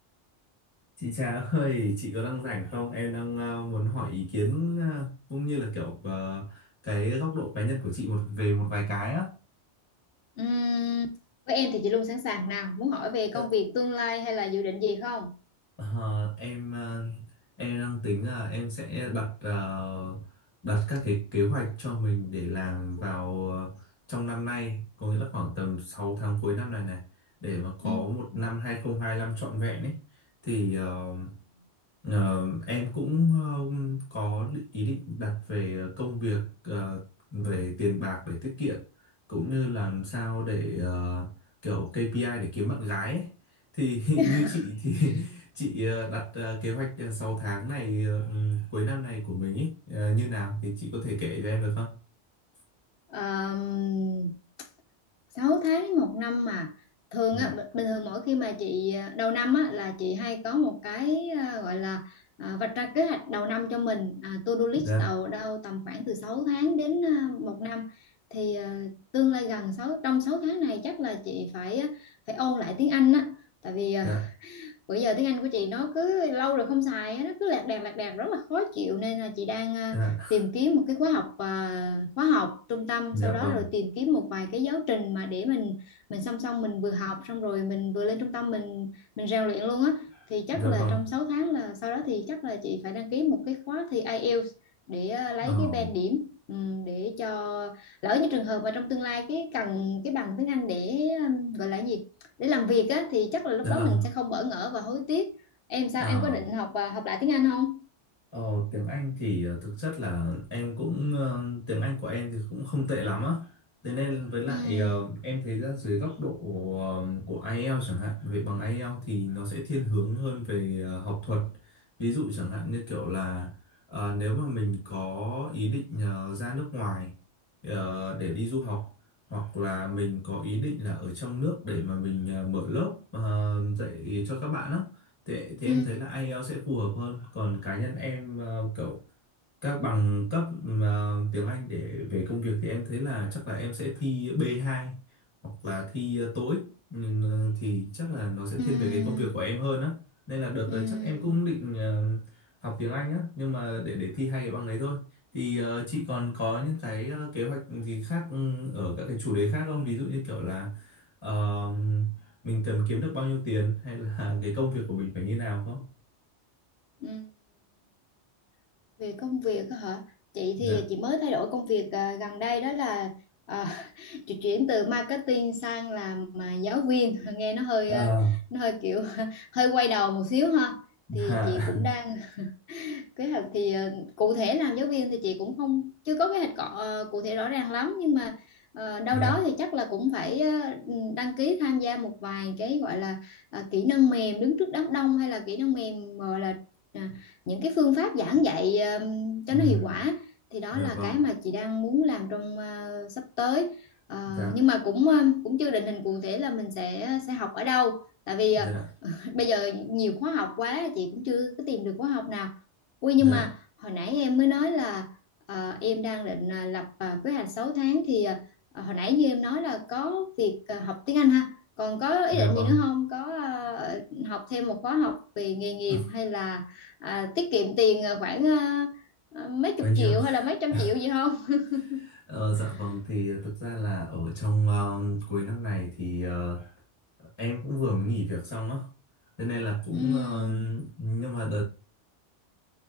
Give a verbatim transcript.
Chị Trà ơi, chị có đang rảnh không? Em đang ờ, muốn hỏi ý kiến ờ, cũng như là kiểu ờ, cái góc độ cá nhân của chị một về một vài cái á. Ừm, với em thì chị luôn sẵn sàng, nào muốn hỏi về công việc tương lai hay là dự định gì không? Ờ, em ờ, em đang tính là em sẽ đặt ờ, đặt các cái kế hoạch cho mình để làm vào ờ, trong năm nay, có nghĩa là khoảng tầm sáu tháng cuối năm này này, để mà có Ừ. một năm hai không hai lăm trọn vẹn ấy. Thì ờ, Ờ, em cũng ờ, có ý định đặt về công việc, ờ, về tiền bạc để tiết kiệm, cũng như làm sao để ờ, kiểu ca pê i để kiếm bạn gái ấy. Thì như chị thì chị ờ, đặt ờ, kế hoạch sáu tháng này, ờ, cuối năm này của mình ý, ờ, như nào thì chị có thể kể cho em được không? Um, sáu tháng đến một năm mà thường Ừ. á, b- bình thường mỗi khi mà chị à, đầu năm á là chị hay có một cái à, gọi là à, vạch ra kế hoạch đầu năm cho mình, à, to-do list Dạ. đầu đâu tầm khoảng từ sáu tháng đến à, một năm. Thì à, tương lai gần sáu trong sáu tháng này chắc là chị phải à, phải ôn lại tiếng Anh á, tại vì à, Dạ. bữa giờ tiếng Anh của chị nó cứ lâu rồi không xài á, nó cứ lạc đàn lạc đàn rất là khó chịu, nên là chị đang à, Dạ. tìm kiếm một cái khóa học, à, khóa học trung tâm, sau Dạ đó rồi vâng. tìm kiếm một vài cái giáo trình mà để mình mình song song mình vừa học xong rồi mình vừa lên trung tâm mình mình rèn luyện luôn á. Thì chắc Dạ là vâng. trong sáu tháng là sau đó thì chắc là chị phải đăng ký một cái khóa thi ai eo để à, lấy cái Ờ. band điểm, ừm, để cho lỡ như trường hợp mà trong tương lai cái cần cái bằng tiếng Anh để um, gọi là cái gì, để làm việc á, thì chắc là lúc đó mình Dạ. sẽ không bỡ ngỡ và hối tiếc. Em sao, em có Ờ. định học và học lại tiếng Anh không? Ờ, tiếng Anh thì ờ, thực chất là em cũng ờ, tiếng Anh của em thì cũng không tệ lắm á. Thế nên với lại ờ, Ừ. em thấy ra dưới góc độ ờ, của ai eo chẳng hạn, về bằng ai eo thì nó sẽ thiên hướng hơn về ờ, học thuật. Ví dụ chẳng hạn như kiểu là ờ, nếu mà mình có ý định ờ, ra nước ngoài ờ, để đi du học, hoặc là mình có ý định là ở trong nước để mà mình ờ, mở lớp ờ, dạy cho các bạn á, thì, thì em thấy Ừ. là ai eo sẽ phù hợp hơn. Còn cá nhân em ờ, kiểu các bằng cấp mà tiếng Anh để về công việc thì em thấy là chắc là em sẽ thi bê hai hoặc là thi uh, tô íc. Nên, ờ, thì chắc là nó sẽ thiên về cái công việc Ừ. của em hơn á. Nên là đợt tới chắc em Ừ. cũng định ờ, học tiếng Anh á, nhưng mà để để thi hai cái bằng đấy thôi. Thì ờ, chị còn có những cái ờ, kế hoạch gì khác, ừ, ở các cái chủ đề khác không, ví dụ như kiểu là ờ, mình cần kiếm được bao nhiêu tiền, hay là cái công việc của mình phải như nào không? Ừ. Về công việc á hả? Chị thì Dạ. chị mới thay đổi công việc à, gần đây, đó là à, chị chuyển từ marketing sang làm mà giáo viên. Nghe nó hơi à, Ờ. nó hơi kiểu hơi quay đầu một xíu ha. Thì chị cũng đang kế hoạch thì ờ, cụ thể làm giáo viên thì chị cũng không chưa có kế hoạch cọ, ờ, cụ thể rõ ràng lắm, nhưng mà ờ, đâu đó thì Dạ. chắc là cũng phải ờ, đăng ký tham gia một vài cái gọi là ờ, kỹ năng mềm đứng trước đám đông, hay là kỹ năng mềm gọi là à, những cái phương pháp giảng dạy ờ, cho nó hiệu Ừ. quả. Thì đó Dạ là cái vâng. mà chị đang muốn làm trong ờ, sắp tới. Ờ, Dạ. nhưng mà cũng ờ, cũng chưa định hình cụ thể là mình sẽ sẽ học ở đâu, tại vì ờ, Dạ. bây giờ nhiều khóa học quá, chị cũng chưa có tìm được khóa học nào. Ui, nhưng mà Dạ. hồi nãy em mới nói là à, em đang định à, lập à, kế hoạch sáu tháng, thì à, hồi nãy như em nói là có việc à, học tiếng Anh ha, còn có ý Dạ định gì nữa vâng. không, có à, học thêm một khóa học về nghề nghiệp, hay là à, tiết kiệm tiền à, khoảng à, à, mấy chục Bao nhiêu? triệu hay là mấy trăm triệu gì không? Ờ, dạ vâng, thì thực ra là ở trong ờ, cuối năm này thì ờ, em cũng vừa mới nghỉ việc xong á. Thế nên là cũng ờ, Ừ. nhưng mà đợt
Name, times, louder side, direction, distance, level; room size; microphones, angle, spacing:
voice 1, 1.0-9.3 13.3-13.5 15.8-17.2 17.6-20.2 20.6-27.0 27.4-30.0 30.4-31.3 32.0-37.0 37.3-38.8 39.3-41.3 41.6-43.3 43.7-52.0 57.3-57.6 64.8-65.1 74.0-74.2 79.9-80.4 83.1-83.7 90.5-91.0 95.4-95.9 103.6-104.1 106.0-106.4 108.3-113.5 113.8-123.6 123.9-127.1 127.6-128.9 129.3-135.0 135.3-139.0 139.6-145.0 145.4-150.0 150.3-152.2 152.6-155.0 155.3-162.1 162.4-165.9 170.6-170.8 177.9-178.4 181.1-181.9 189.1-189.4 199.5-200.0 200.7-201.2 204.2-204.6 208.6-208.9 213.2-213.5 222.3-222.8 225.9-226.0 229.8-230.4 230.7-230.9 232.1-236.7 237.4-238.9 239.4-241.6, left 1 dB, 25° left, 1.1 m, -30 dB
voice 2, 10.4-11.1 11.5-15.3 27.8-28.0 28.3-28.4 44.2-44.5 53.1-54.4 55.3-56.7 57.1-67.9 68.3-80.0 80.3-94.5 94.9-102.0 102.4-105.3 105.7-107.8 114.5-115.0 135.6-135.9 148.6-149.4 150.7-151.3 167.0-167.3 169.0-170.0 170.3-173.2 173.5-178.1 178.5-180.9 181.1-188.4 188.7-196.6 196.9-200.3 200.5-203.8 204.1-208.7 209.0-212.5 213.0-213.5 213.8-215.1 215.5-218.4 218.7-228.9 229.3-232.1 239.9-240.6, left 6 dB, 65° left, 0.8 m, -28 dB
4.6 x 4.0 x 2.5 m
omnidirectional pair, 1.2 m